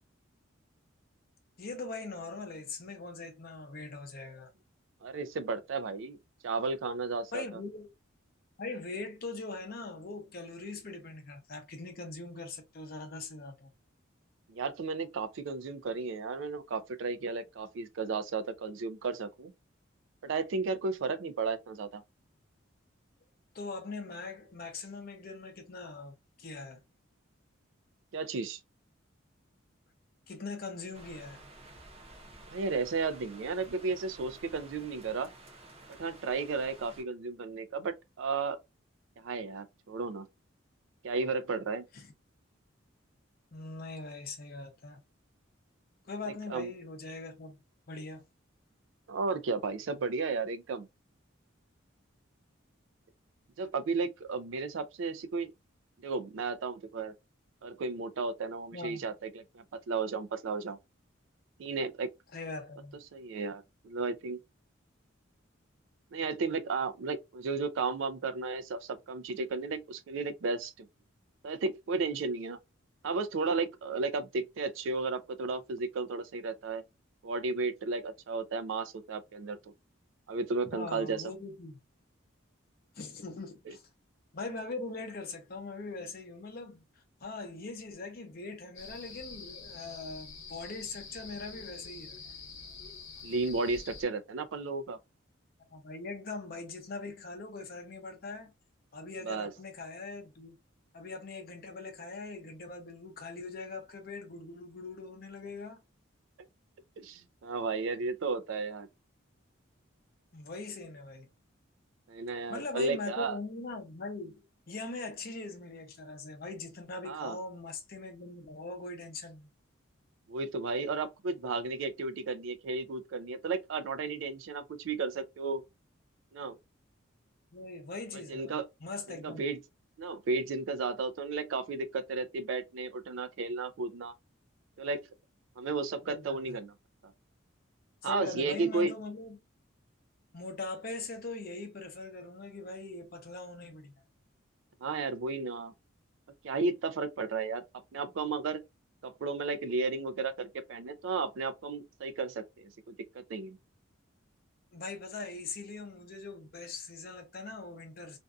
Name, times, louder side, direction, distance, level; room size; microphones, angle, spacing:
voice 1, 1.6-4.5 7.3-7.9 8.6-13.7 23.5-26.8 30.3-31.4 41.9-42.1 43.5-45.0 46.1-47.6 47.9-48.2 58.7-59.1 62.3-63.0 80.7-81.8 83.0-83.8 84.3-86.8 87.2-92.2 95.7-98.5 98.9-100.6 100.9-105.8 110.3-111.3 112.5-119.5 127.5-129.4 136.0-136.6 138.0-139.4 140.3-143.9 154.7-158.2, left 3 dB, 50° left, 0.6 m, -41 dB
voice 2, 5.0-6.2 6.4-7.6 14.5-19.5 20.2-22.0 28.1-28.6 32.5-35.3 36.0-38.6 39.2-40.2 41.0-41.8 46.5-46.7 49.1-50.9 53.6-55.5 56.0-57.1 57.6-60.8 61.6-62.1 63.1-64.4 66.1-70.9 71.4-72.6 73.0-76.8 77.2-79.6 80.3-81.2 83.7-83.8 93.2-95.0 99.2-99.5 107.0-108.9 112.1-113.4 117.0-117.4 120.3-125.6 126.3-126.6 128.3-128.7 129.1-129.6 130.0-134.1 134.8-135.1 135.6-136.7 138.0-138.9 144.8-145.7 146.4-147.6 147.9-148.6 149.0-153.6, right 4 dB, 70° right, 0.4 m, -34 dB
sound 1, 30.9-37.0, right 2 dB, 30° right, 0.6 m, -52 dB
sound 2, 88.8-94.0, left 4 dB, 80° left, 0.8 m, -46 dB
2.6 x 2.3 x 2.3 m
head